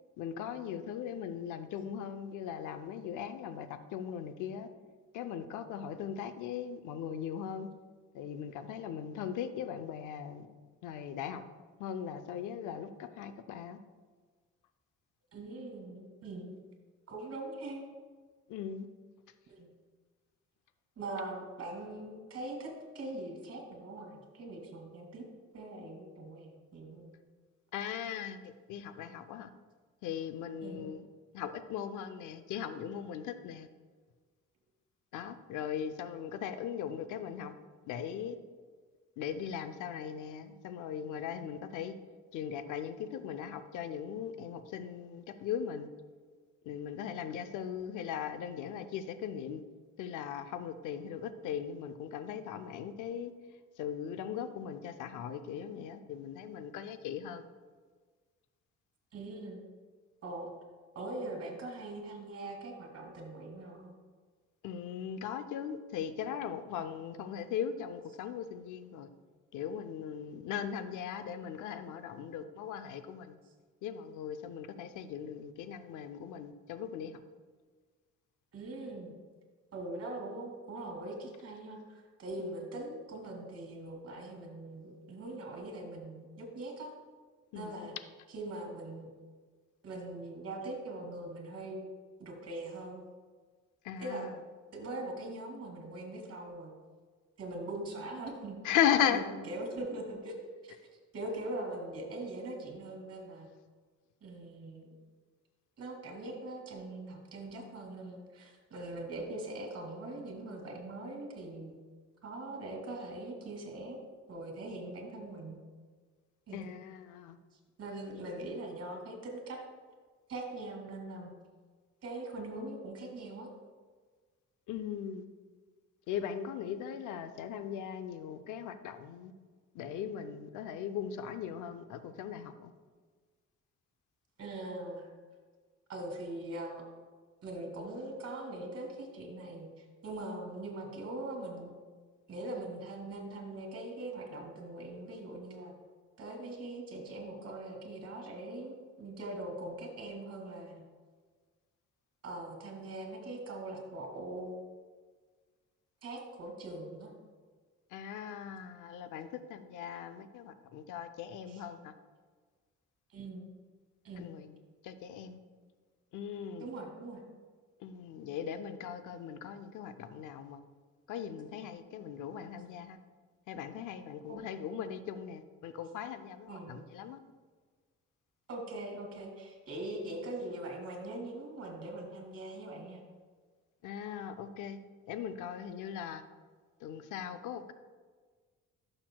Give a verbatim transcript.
mình có nhiều thứ để mình làm chung hơn, như là làm mấy dự án, làm bài tập chung rồi này kia á, cái mình có cơ hội tương tác với mọi người nhiều hơn, thì mình cảm thấy là mình thân thiết với bạn bè thời đại học hơn là so với là lúc cấp hai cấp ba á. Ừm, ừm, cũng đúng ha. Ừm. Mà bạn thấy thích cái gì khác nữa ngoài cái việc mà giao tiếp với lại bạn bè nhiều hông? À, thì đi học đại học á hả? Thì Ừm, mình học ít môn hơn nè, chỉ học những môn mình thích nè. Đó, rồi xong rồi mình có thể ứng dụng được cái mình học để để đi làm sau này nè. Xong rồi ngoài ra thì mình có thể truyền đạt lại những kiến thức mình đã học cho những em học sinh cấp dưới mình. Mình mình có thể làm gia sư hay là đơn giản là chia sẻ kinh nghiệm. Tuy là không được tiền hay được ít tiền nhưng mình cũng cảm thấy thỏa mãn cái sự đóng góp của mình cho xã hội kiểu giống vậy á, thì mình thấy mình có giá trị hơn. ừm. Ồ, ủa giờ bạn có hay tham gia các hoạt động tình nguyện nào hông? Ừm, có chứ, thì cái đó là một phần không thể thiếu trong cuộc sống của sinh viên rồi. Kiểu mình nên tham gia để mình có thể mở rộng được mối quan hệ của mình với mọi người, xong mình có thể xây dựng được những kỹ năng mềm của mình trong lúc mình đi học. Ừm, ừ, đó cũng cũng là một ý kiến hay ha. Tại vì mình tính của mình thì ngược lại thì mình hướng nội với lại mình nhút nhát á, nên Ừ. là khi mà mình mình giao tiếp với mọi người mình hơi rụt rè hơn. Ý là À. với một cái nhóm mà mình quen biết lâu rồi thì mình bung xõa hơn, kiểu kiểu kiểu là mình dễ dễ nói chuyện hơn nên là ừm, nó cảm giác nó chân thật chân chất hơn nên mình mình dễ chia sẻ, còn với những người bạn mới thì khó để có thể chia sẻ rồi thể hiện bản thân mình. Ừm, À. nên mình nghĩ là do cái tính cách khác nhau nên là cái khuynh hướng nó cũng khác nhau á. Ừ. Vậy bạn có nghĩ tới là sẽ tham gia nhiều cái hoạt động để mình có thể bung xõa nhiều hơn ở cuộc sống đại học không? À, ừ thì ờ, mình cũng có nghĩ tới cái chuyện này nhưng mà nhưng mà kiểu mình nghĩ là mình tham nên tham gia cái cái hoạt động tình nguyện, ví dụ như là tới mấy cái trẻ trẻ mồ côi hay cái gì đó để chơi đùa cùng các em hơn là ờ, tham gia mấy cái câu lạc bộ khác của trường á. À, là bạn thích tham gia mấy cái hoạt động cho trẻ em hơn hả? Ừ, Tình ừ, nguyện cho trẻ em. Ừ. đúng rồi, đúng rồi. Ừ. Vậy để mình coi coi mình có những cái hoạt động nào mà có gì mình thấy hay cái mình rủ bạn tham gia ha. Hay bạn thấy hay bạn cũng có Ô- thể rủ mình đi chung nè, mình cũng khoái tham gia mấy hoạt động Ừ, vậy lắm á. ok, ok. Vậy vậy có gì bạn bạn nhớ nhắn mình để mình tham gia với bạn nha. À, ok. Để mình coi hình như là tuần sau có một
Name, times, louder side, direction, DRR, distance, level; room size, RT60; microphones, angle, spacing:
voice 1, 0.2-4.7 5.1-7.7 8.1-10.5 10.8-11.4 11.8-13.8 18.5-18.9 27.7-29.5 30.0-31.1 31.3-33.7 35.1-37.5 37.9-38.4 39.2-41.9 42.3-45.9 46.6-49.6 50.0-53.3 53.8-57.5 64.6-69.1 69.5-73.4 73.8-77.2 82.4-82.5 87.5-87.8 93.8-94.3 98.6-99.2 116.5-117.4 118.2-118.5 124.7-125.3 126.1-129.3 129.7-132.7 157.9-161.9 164.1-165.4 166.1-166.7 167.8-170.7 171.1-173.0 173.5-177.2 183.8-184.8 185.1-186.2 186.8-187.7, left 8 dB, 85° left, 10 dB, 0.6 m, -38 dB
voice 2, 15.3-16.6 17.1-17.9 19.5-19.7 21.0-25.2 25.5-27.1 30.6-30.9 59.1-59.6 60.2-60.5 60.9-63.9 78.5-79.1 79.7-86.9 87.5-88.0 88.3-89.1 89.8-91.9 92.2-93.0 94.0-94.3 94.7-96.7 97.4-98.6 99.1-100.4 100.6-100.8 101.1-103.5 104.2-104.9 105.8-111.7 112.2-114.0 114.3-115.6 116.5-116.7 117.8-119.6 120.3-121.3 122.0-123.5 134.4-135.1 135.9-136.8 137.4-141.7 142.3-145.7 146.2-150.8 152.2-154.6 156.0-157.1 161.5-161.6 163.1-163.4 164.0-164.3 166.6-167.2 174.3-174.4 176.5-176.9 178.5-183.0, right 2 dB, 55° right, 2 dB, 2.3 m, -42 dB
11.5 x 6.7 x 2.2 m, 1.5 s
cardioid pair, 90°, 30 cm